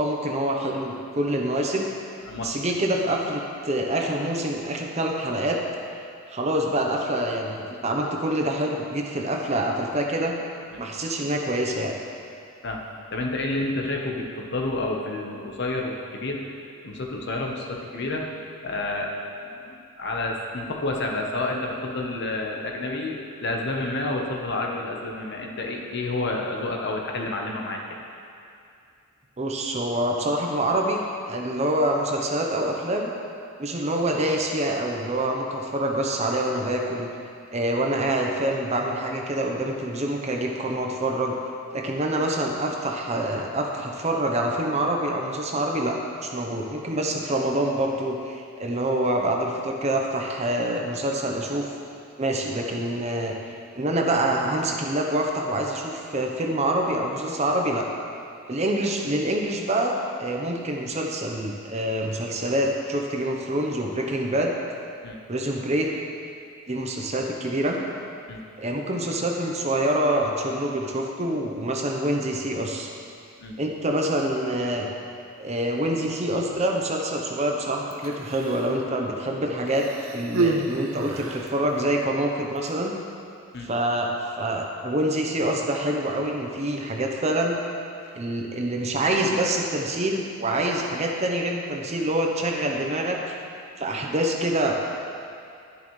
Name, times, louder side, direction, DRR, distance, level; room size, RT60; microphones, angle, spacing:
voice 1, 0.0-1.9 2.4-5.6 6.3-10.4 10.8-12.0 29.4-33.1 33.6-37.1 37.5-41.3 41.7-51.7 52.2-53.3 53.7-57.9 58.5-64.5 65.3-65.9 66.7-67.8 68.6-72.9 73.6-74.9 75.4-82.9 83.6-87.6 88.1-93.2 93.8-94.9, right 1 dB, 30° right, 1 dB, 0.8 m, -26 dB
voice 2, 13.1-16.6 16.8-18.3 18.6-19.1 19.5-28.0 65.0-65.2 68.3-68.4 73.4-73.5 83.5-83.7, left 2 dB, 50° left, 0 dB, 1.0 m, -29 dB
Human voice, 77.9-78.8 79.7-81.7 82.6-82.7, right 2 dB, 65° right, 0.8 m, -29 dB
10.5 x 10.5 x 3.2 m, 2.4 s
head